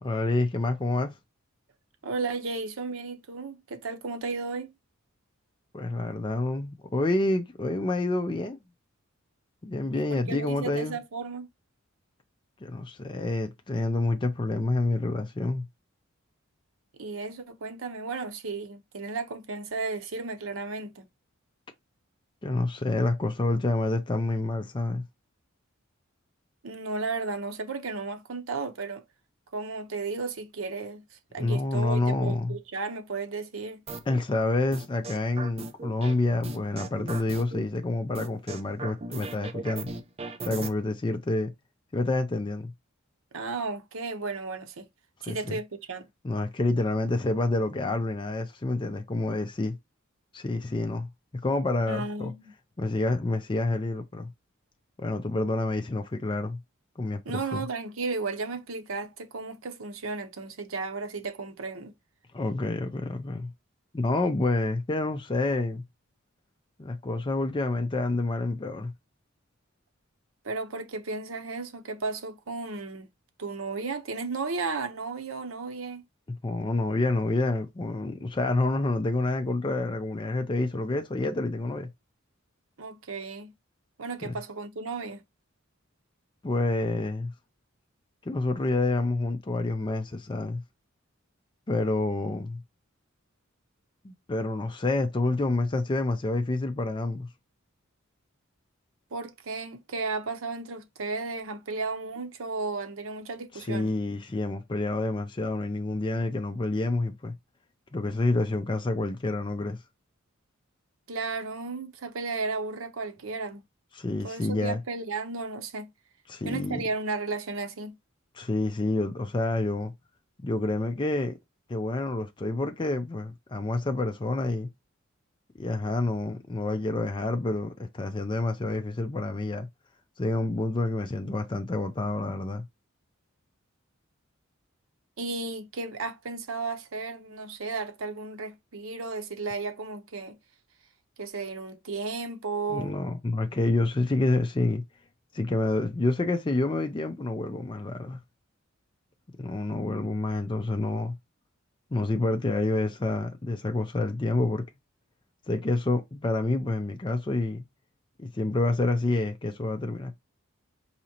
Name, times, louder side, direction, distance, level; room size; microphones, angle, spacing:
voice 1, 0.0-1.2 5.7-8.6 9.6-11.0 12.6-15.6 22.4-25.0 31.4-32.5 34.1-39.9 40.4-41.5 41.9-42.7 45.2-45.6 46.2-49.7 50.3-51.1 51.4-52.3 52.8-54.3 55.0-56.6 57.0-57.6 62.3-63.5 63.9-65.8 66.8-68.9 76.4-81.9 84.2-84.4 86.4-87.3 88.3-90.6 91.7-92.6 94.0-97.3 103.5-107.3 107.9-109.8 114.0-114.8 116.3-116.8 118.4-119.9 120.4-121.4 121.7-124.7 125.6-129.7 130.2-132.6 142.7-144.8 145.3-148.2 149.4-151.1 151.9-154.6 155.5-157.6 158.2-160.1, left 2 dB, 25° left, 0.5 m, -28 dB
voice 2, 2.0-4.7 9.9-11.5 16.9-21.1 26.6-29.0 29.5-33.8 43.3-44.9 45.2-46.1 51.9-52.5 57.2-61.9 70.4-73.1 73.4-76.0 82.8-83.5 84.0-85.2 99.1-103.9 111.1-113.6 114.2-115.9 116.4-118.0 135.2-140.4 141.2-143.0, right 3 dB, 75° right, 0.8 m, -34 dB
sound 1, 33.9-34.2 34.7-36.1 36.4-37.6 38.1-40.7, right 3 dB, 30° right, 0.6 m, -37 dB
4.9 x 2.8 x 2.8 m
head